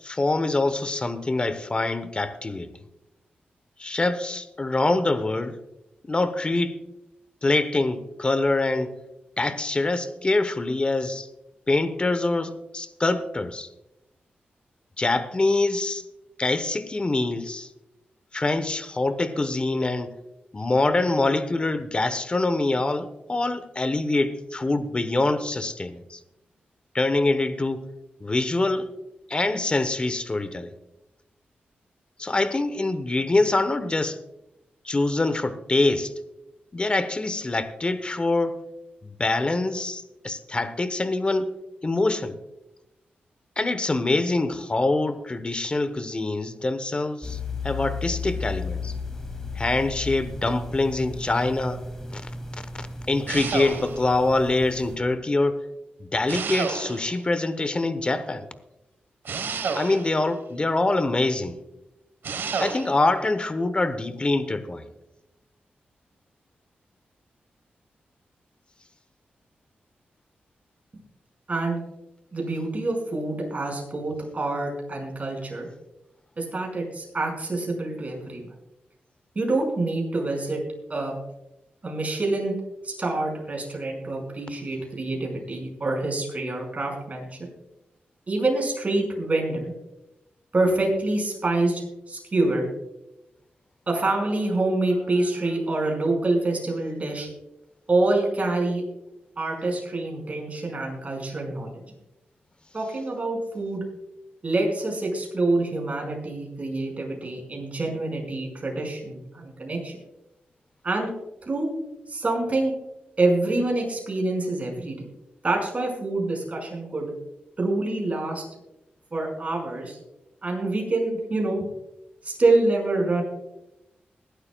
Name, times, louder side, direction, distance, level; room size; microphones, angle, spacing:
voice 1, 0.0-2.7 3.8-5.6 6.0-6.8 7.4-8.9 9.4-11.3 11.7-13.7 15.0-16.0 16.4-17.7 18.3-20.2 20.5-26.2 26.9-27.9 28.2-28.9 29.3-30.7 32.2-34.2 34.8-36.1 36.7-38.6 39.0-41.5 41.8-42.4 43.6-47.4 47.6-48.9 49.5-51.8 52.1-52.2 52.8-55.6 56.0-58.5 59.7-61.6 62.6-64.9, left 2 dB, 30° left, 1.1 m, -25 dB
sound 1, 47.2-55.0, left 4 dB, 10° left, 2.3 m, -34 dB
sound 2, 53.3-54.2 56.3-57.2 59.3-60.3 62.2-63.0, right 5 dB, 85° right, 1.3 m, -30 dB
voice 2, 71.5-71.8 72.3-75.7 76.4-78.4 79.4-80.6 80.9-81.2 81.8-82.6 82.8-87.4 88.3-89.7 90.5-92.7 93.9-97.3 97.9-98.8 99.4-101.7 102.7-103.8 104.4-110.0 110.8-111.1 111.4-111.7 112.1-112.7 113.2-115.1 115.4-117.1 117.6-118.4 119.1-120.0 120.4-121.7 122.2-123.2, right 2 dB, 40° right, 5.4 m, -26 dB
21.0 x 12.0 x 2.3 m
cardioid pair, 80°, 4 cm